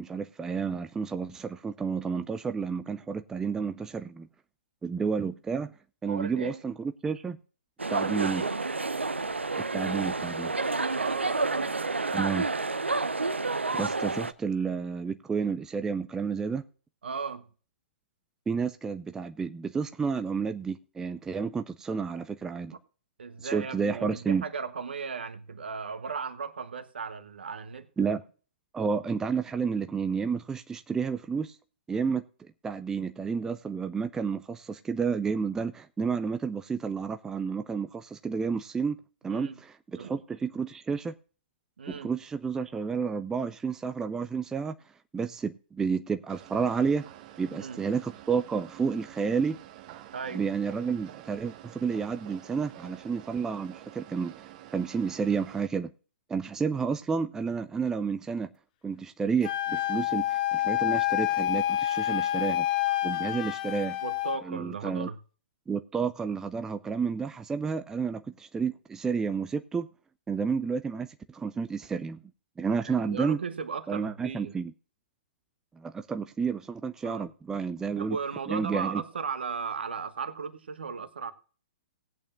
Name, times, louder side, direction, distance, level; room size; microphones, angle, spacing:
voice 1, 0.0-4.3 4.8-5.7 6.0-7.4 7.9-8.4 9.7-10.5 12.1-12.4 13.7-16.6 18.5-22.7 23.4-24.5 28.0-28.2 28.7-31.6 31.9-39.0 39.2-41.1 41.9-44.7 45.1-47.1 47.4-49.6 50.3-55.9 56.3-58.5 58.8-62.7 63.0-64.0 64.4-65.1 65.7-69.9 70.3-72.2 72.6-73.4 73.9-74.7 75.8-78.2 78.5-79.0, right 5 dB, 10° right, 0.4 m, -31 dB
voice 2, 6.1-6.6 7.9-8.7 11.0-12.2 17.0-17.4 23.2-28.1 39.3-39.6 39.9-40.1 41.8-42.1 47.5-47.8 50.1-50.4 52.8-52.9 64.0-65.2 72.8-74.6 77.0-77.3 77.6-81.3, right 5 dB, 65° right, 1.3 m, -36 dB
sound 1, 7.8-14.3, right 3 dB, 80° right, 0.7 m, -29 dB
sound 2, 46.3-55.7, right 13 dB, 40° right, 1.1 m, -49 dB
Wind instrument woodwind instrument, 59.4-64.4, left 13 dB, 45° left, 1.0 m, -28 dB
19.0 x 8.6 x 2.5 m
figure-of-eight pair, 115°, 6 cm